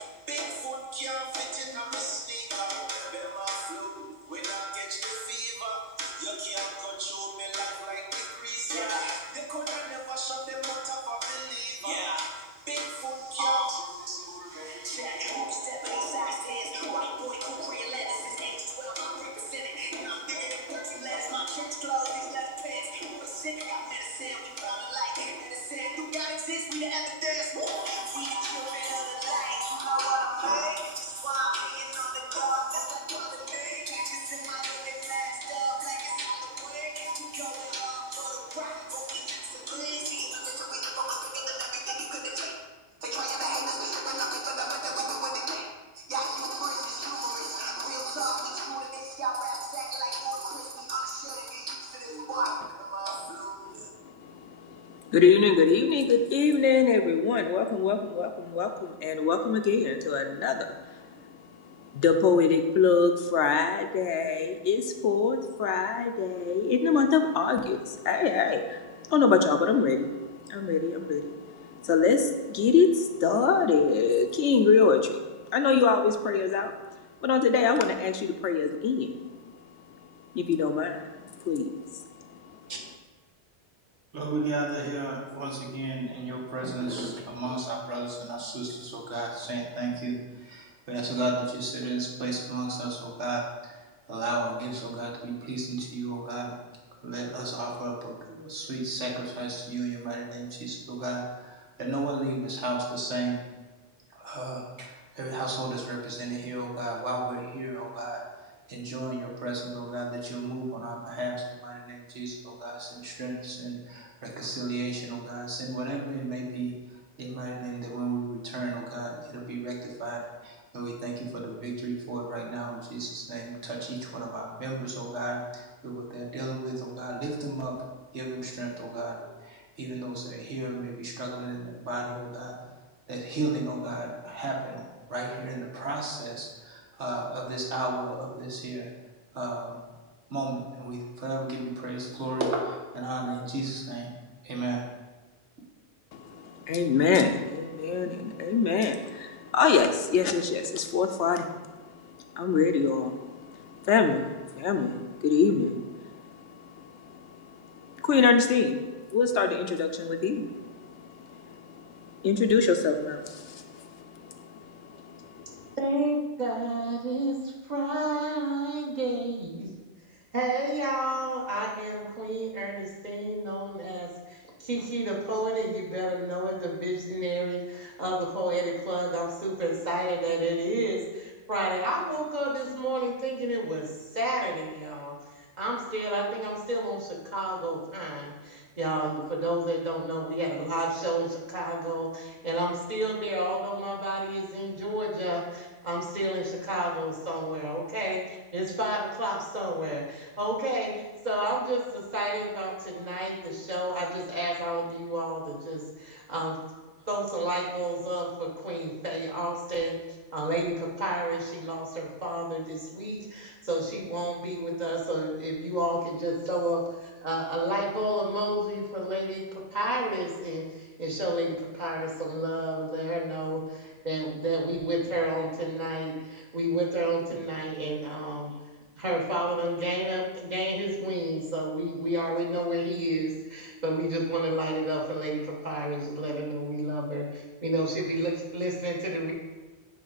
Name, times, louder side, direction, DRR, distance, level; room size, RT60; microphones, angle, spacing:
voice 1, 0.0-42.6 43.0-45.7 45.9-53.9 82.7-82.8 84.1-96.5 97.0-103.4 104.1-132.6 133.1-138.9 139.3-139.8 140.3-144.1 144.4-144.8, right 2 dB, 80° right, -1 dB, 1.6 m, -34 dB
voice 2, 54.0-61.4 61.9-76.7 77.2-79.3 80.3-81.7 81.9-82.0 82.3-82.4 146.1-151.6 152.1-158.8 159.1-165.7, left 6 dB, 80° left, 7 dB, 0.9 m, -25 dB
voice 3, 165.8-169.7 170.3-183.9 184.1-206.6 207.1-209.9 210.3-228.5 228.9-239.3, right 1 dB, 40° right, -2 dB, 1.4 m, -31 dB
9.8 x 3.6 x 4.0 m, 1.3 s
omnidirectional pair, 1.2 m